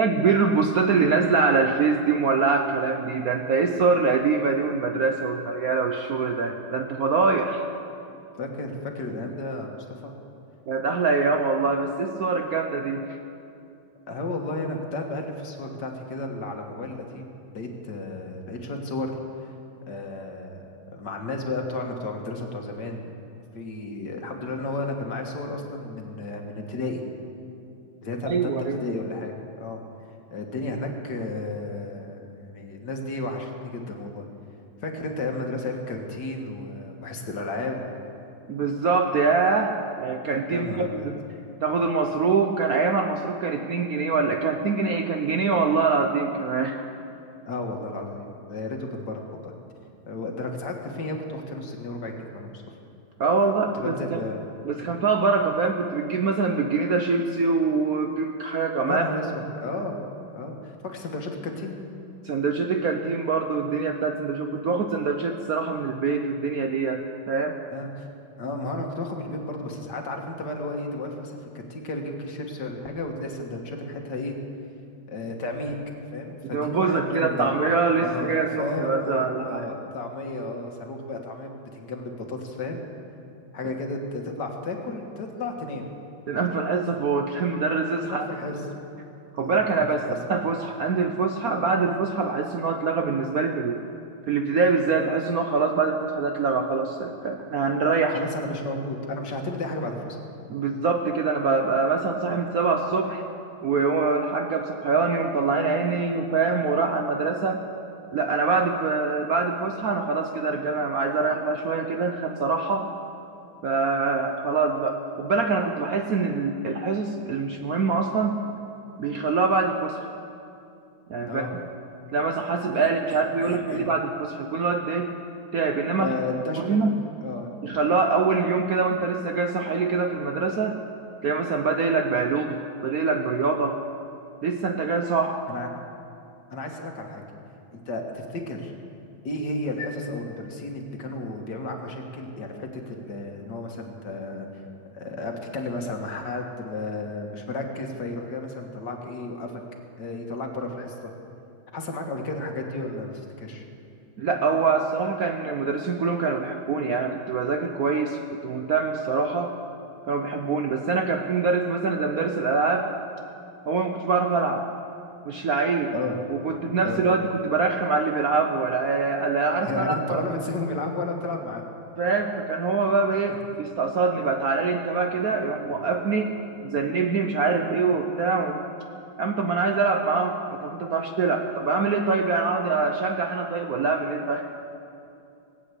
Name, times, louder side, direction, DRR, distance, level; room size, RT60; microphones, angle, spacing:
voice 1, 0.0-7.6 10.7-13.0 28.3-28.8 38.5-41.2 41.6-46.8 53.2-54.2 54.6-59.0 62.2-67.6 76.4-79.6 83.6-83.7 86.3-88.3 89.4-93.8 94.3-98.2 100.5-103.2 103.6-107.7 108.1-112.9 113.6-118.4 119.0-120.1 121.1-121.4 122.1-125.1 125.5-126.1 126.5-126.9 127.6-130.8 131.2-133.8 134.4-135.4 154.2-159.5 160.1-162.9 163.7-164.6 165.3-165.9 166.3-170.3 172.0-178.6 179.2-184.5, right 4 dB, 60° right, 4 dB, 1.0 m, -24 dB
voice 2, 8.4-10.1 14.1-19.5 19.9-23.1 23.5-27.0 28.0-28.5 28.8-29.8 30.3-34.3 34.8-38.0 40.5-41.1 47.4-49.5 50.1-52.7 53.7-54.4 54.8-54.9 58.8-60.0 60.3-61.8 67.7-68.1 68.4-74.4 75.1-75.8 76.1-77.5 78.0-82.8 83.5-85.9 88.0-88.6 89.4-90.2 98.1-100.2 121.3-121.5 123.1-123.9 126.0-126.8 127.2-127.5 135.5-135.7 136.5-137.2 137.7-138.7 139.2-144.6 144.9-149.6 150.0-151.1 151.7-153.7 165.9-166.2 166.8-167.0 169.6-171.6, left 2 dB, 60° left, 2 dB, 2.1 m, -33 dB
19.0 x 8.5 x 8.3 m, 2.6 s
omnidirectional pair, 2.2 m